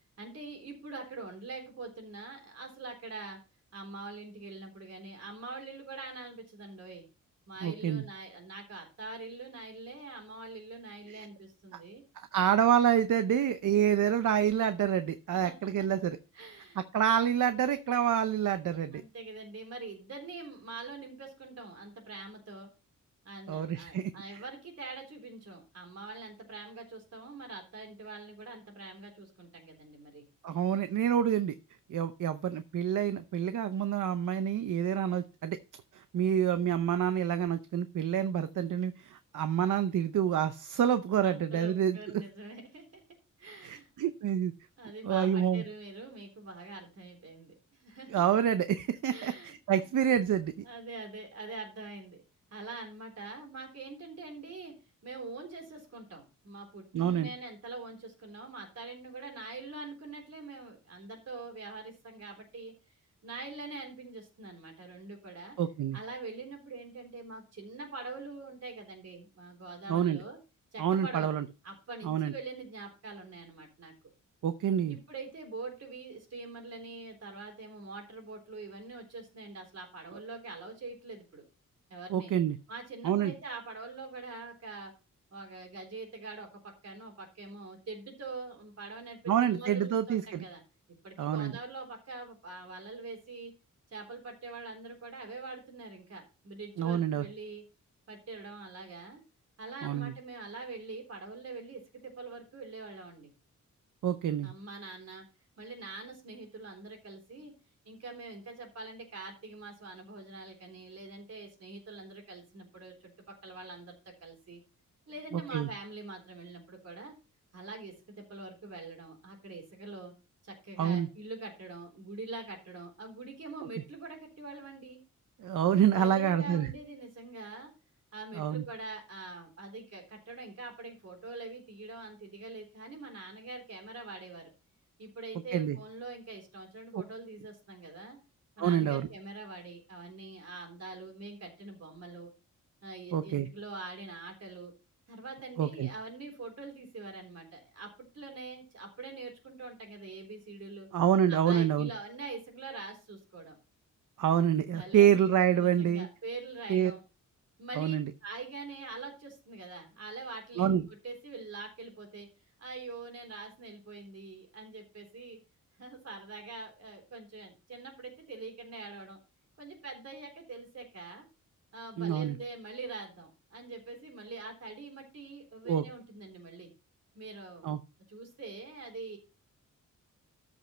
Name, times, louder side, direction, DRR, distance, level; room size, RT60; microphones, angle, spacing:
voice 1, 0.2-3.4 3.7-7.1 7.5-12.0 15.3-15.9 16.3-16.8 18.9-22.7 23.2-30.2 41.2-43.0 43.4-43.9 44.8-48.2 49.1-49.8 50.6-52.2 52.5-54.8 55.0-62.7 63.2-65.6 65.9-70.4 70.7-71.4 71.6-73.9 74.9-81.4 81.9-82.3 82.7-84.9 85.3-90.6 90.9-93.5 93.9-97.7 98.1-99.2 99.6-103.3 104.4-105.3 105.6-107.5 107.8-114.6 115.1-117.1 117.5-120.1 120.4-125.0 125.9-127.7 128.1-134.5 135.0-138.2 138.6-142.3 142.8-144.7 145.1-150.9 151.3-153.6 154.7-155.2 155.5-157.0 157.6-158.0 158.2-162.3 162.6-165.4 165.8-169.2 169.6-171.3 171.7-176.7 177.1-177.7 178.1-179.2, right 3 dB, 50° right, 3 dB, 3.7 m, -44 dB
voice 2, 7.6-8.0 11.1-11.3 12.2-16.5 16.8-19.0 23.5-24.4 30.4-31.6 31.9-35.6 35.9-42.2 43.6-44.5 45.0-45.6 48.1-50.5 56.9-57.3 65.6-66.0 69.9-70.2 70.8-71.4 72.0-72.3 74.4-75.0 82.1-82.6 83.0-83.3 89.3-90.4 91.2-91.5 96.8-97.2 99.8-100.1 104.0-104.5 115.3-115.7 120.8-121.1 125.4-126.7 128.4-128.6 135.5-135.8 136.9-137.0 138.6-139.1 143.1-143.5 145.6-145.9 150.9-151.9 154.2-156.1 156.7-156.9 157.8-158.1 160.6-160.8 172.0-172.4 175.7-175.8 177.6-177.8, right 9 dB, 75° right, 11 dB, 0.7 m, -27 dB
13.5 x 5.4 x 4.4 m, 0.31 s
wide cardioid pair, 150°, 32 cm